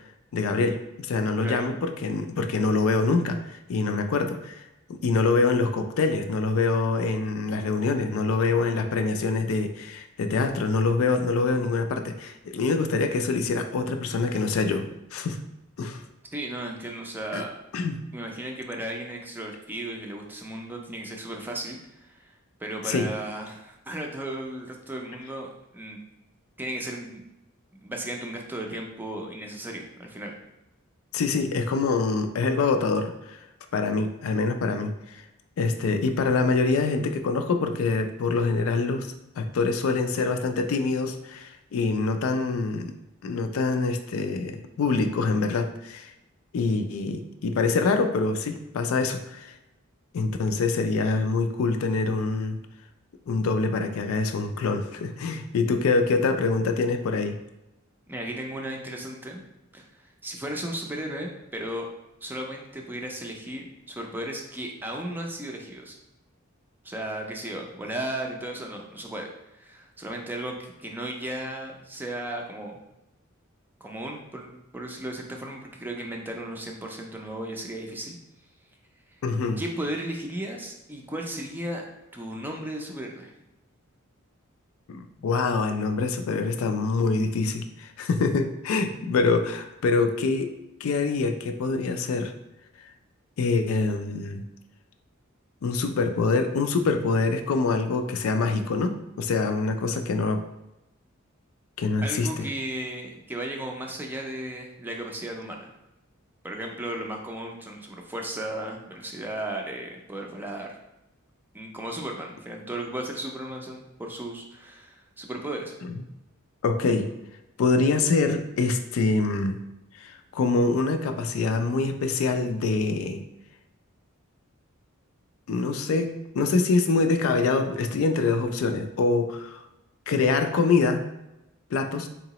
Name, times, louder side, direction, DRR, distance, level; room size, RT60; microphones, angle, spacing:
voice 1, 0.3-15.4 15.8-16.0 17.3-17.4 17.7-18.0 22.8-23.1 31.1-33.4 33.7-35.2 35.6-42.9 43.2-46.1 46.5-49.5 50.1-52.6 53.3-57.4 79.2-79.6 84.9-90.5 90.8-92.3 93.4-94.5 95.6-100.4 101.8-102.5 115.8-115.9 116.6-117.1 117.6-119.6 119.9-123.3 125.5-129.6 130.1-131.0 131.7-132.1, left 4 dB, 75° left, 7 dB, 0.4 m, -25 dB
voice 2, 16.3-17.5 18.1-22.3 22.6-26.0 26.6-27.2 27.8-30.3 58.1-59.4 59.7-61.9 62.2-66.0 66.8-72.8 73.8-78.2 79.6-81.8 82.1-83.3 102.0-105.7 106.4-110.7 111.5-115.7, right 1 dB, 10° right, 1 dB, 0.4 m, -35 dB
3.7 x 2.9 x 2.9 m, 0.92 s
head